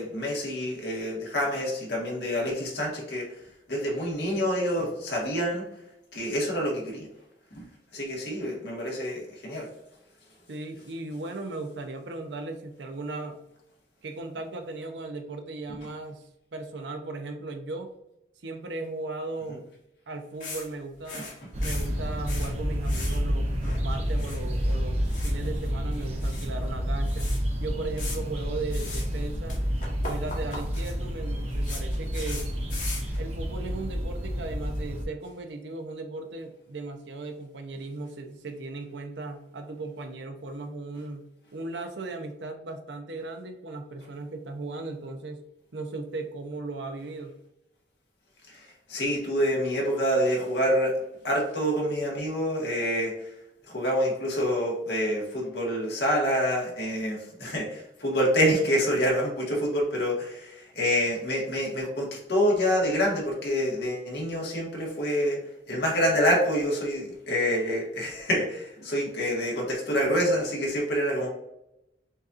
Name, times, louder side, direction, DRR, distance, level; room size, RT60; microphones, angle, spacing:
voice 1, 0.0-3.3 3.7-5.6 6.1-7.1 7.5-7.7 7.9-9.7 21.1-21.2 48.5-48.6 48.9-50.9 51.2-53.1 53.7-65.4 65.7-71.3, equal, 75° left, -2 dB, 1.5 m, -27 dB
voice 2, 10.5-13.4 14.0-16.2 16.5-17.9 18.4-19.6 20.1-21.3 21.6-25.0 25.2-27.3 27.6-29.6 30.0-32.5 33.2-41.2 41.5-45.4 45.7-47.3, right 3 dB, 90° right, 5 dB, 0.7 m, -37 dB
sound 1, 20.4-20.7 20.9-22.5 22.8-23.2 23.5-24.8 25.0-26.5 26.7-26.8 27.0-27.4 28.0-28.2 28.7-29.2 29.5-33.2, left 3 dB, 45° left, 1.3 m, -40 dB
sound 2, 21.5-35.0, equal, 35° right, 0.7 m, -29 dB
6.3 x 2.7 x 2.5 m, 0.84 s
head